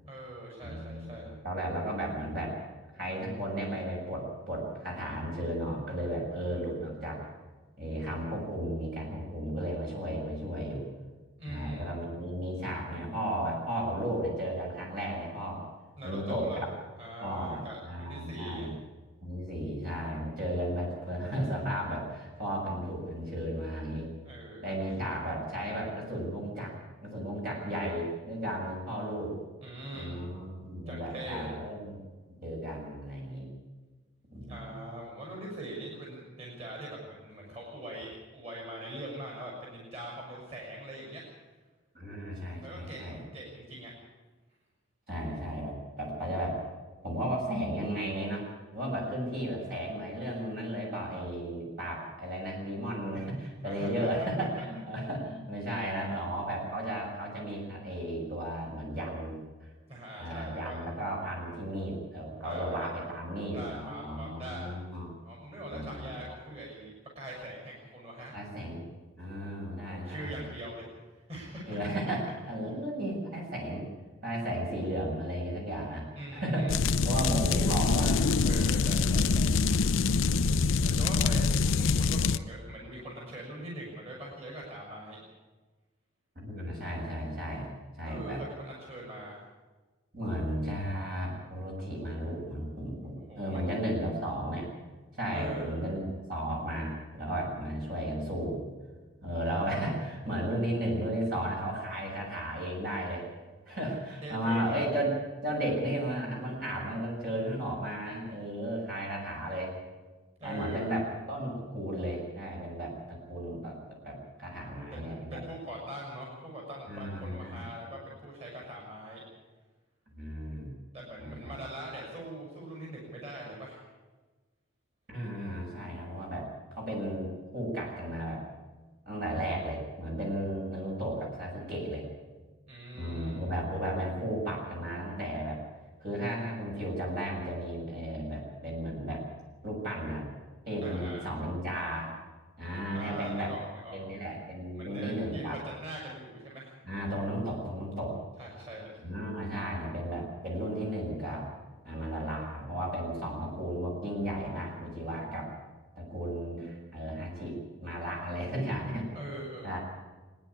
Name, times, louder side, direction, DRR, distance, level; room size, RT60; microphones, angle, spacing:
voice 1, 0.1-1.3 11.4-12.0 15.9-16.6 17.0-18.7 24.2-24.7 29.6-30.1 30.9-31.5 34.5-41.2 42.6-43.9 53.6-54.1 59.9-60.8 62.4-62.9 63.5-64.7 65.2-68.3 69.8-70.9 71.3-71.8 72.7-72.8 76.1-76.7 78.4-79.6 80.8-85.2 88.0-89.4 93.3-93.7 95.3-95.9 104.2-104.7 110.4-111.0 114.9-119.2 120.9-123.8 132.7-133.5 140.8-141.3 142.9-144.0 144.7-146.7 148.4-149.0 159.1-159.7, right 1 dB, 30° right, -2 dB, 6.5 m, -42 dB
voice 2, 0.6-2.6 2.9-7.2 7.8-10.9 11.5-15.7 16.0-16.7 17.2-18.7 19.2-24.1 24.6-26.7 27.0-29.4 29.9-32.0 32.3-33.5 34.3-34.7 41.9-43.2 45.1-46.6 47.0-48.5 48.7-59.7 60.2-65.1 65.7-66.1 68.3-68.8 69.2-70.5 71.7-73.8 74.2-76.1 76.3-76.8 77.0-78.3 86.4-87.7 88.0-88.4 90.1-94.7 95.2-98.6 99.2-103.3 103.7-105.1 105.4-109.7 110.4-113.8 114.0-115.4 116.9-117.6 120.1-120.8 121.2-121.6 125.1-128.4 129.1-132.0 132.9-135.6 136.0-139.2 139.6-140.3 140.7-142.1 142.6-143.5 143.9-145.6 146.8-148.2 149.0-151.5 151.8-155.5 156.0-159.1 159.6-159.8, right 1 dB, 50° right, -2 dB, 7.1 m, -34 dB
sound 1, 76.7-82.4, left 4 dB, 85° left, 0.6 m, -25 dB
25.0 x 10.5 x 9.8 m, 1.3 s
head